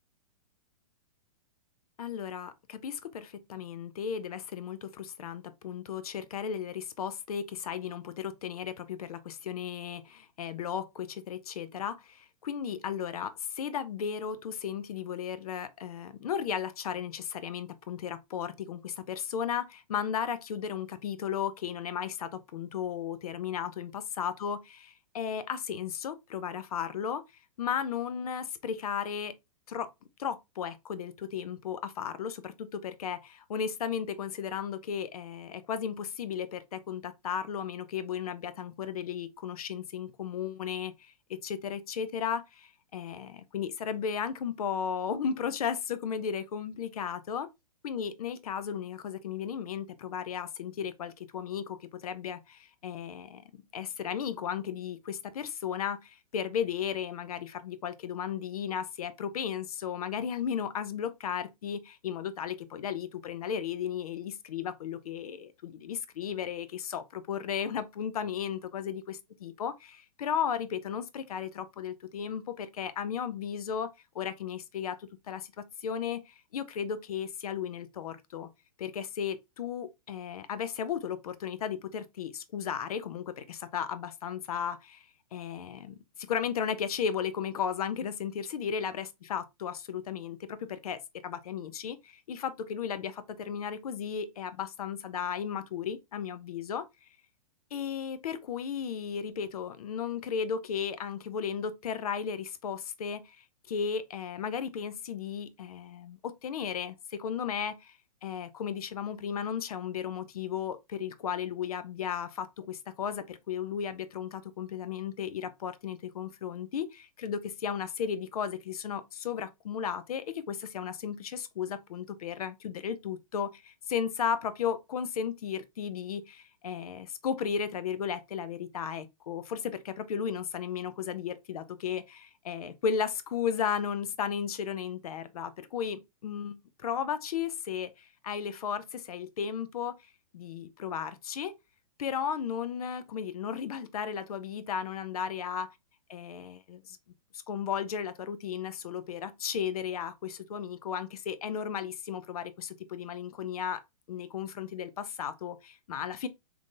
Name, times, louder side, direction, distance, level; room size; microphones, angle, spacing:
voice 1, 2.0-24.8 25.1-27.2 27.6-29.3 29.7-29.9 30.2-40.9 41.3-47.5 47.8-73.9 74.1-78.5 78.8-85.0 85.3-96.9 97.7-108.0 108.2-140.0 140.3-141.5 142.0-145.7 146.1-147.0 147.3-153.8 154.1-156.3, left 7 dB, 70° left, 0.6 m, -35 dB
3.6 x 2.9 x 2.5 m
hypercardioid pair, 125°, 19 cm